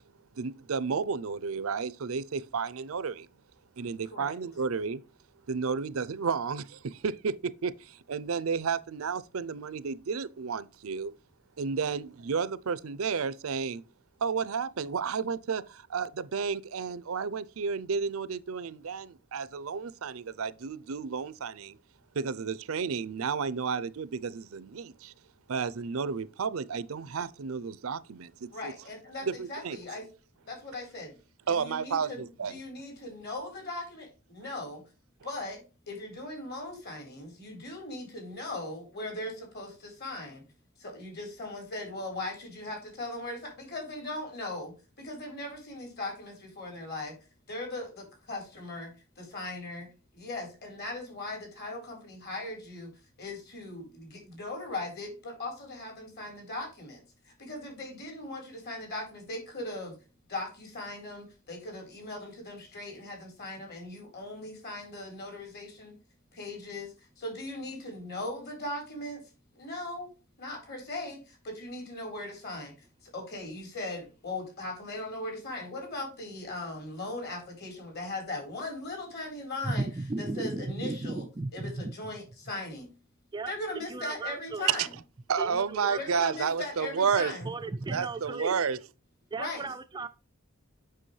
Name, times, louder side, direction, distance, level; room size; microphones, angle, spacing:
voice 1, 0.3-3.3 3.8-5.0 5.5-11.1 11.6-13.8 14.2-21.8 22.1-25.1 25.5-28.7 29.2-29.8 31.5-32.5 84.7-84.9 85.3-87.4 87.9-88.8, right 6 dB, 80° right, 0.5 m, -32 dB
voice 2, 28.5-30.1 30.5-31.2 31.5-34.8 35.2-40.4 40.8-47.1 47.5-52.9 53.2-60.0 60.3-66.0 66.3-70.1 70.4-72.7 73.0-79.9 80.2-81.2 81.5-82.9 83.5-84.9 86.0-87.4 89.3-89.7, left 2 dB, 50° left, 4.1 m, -39 dB
voice 3, 79.6-81.9 83.3-84.7 85.4-86.3 87.4-88.6 89.3-90.1, right 3 dB, 20° right, 0.3 m, -35 dB
7.6 x 6.2 x 3.2 m
head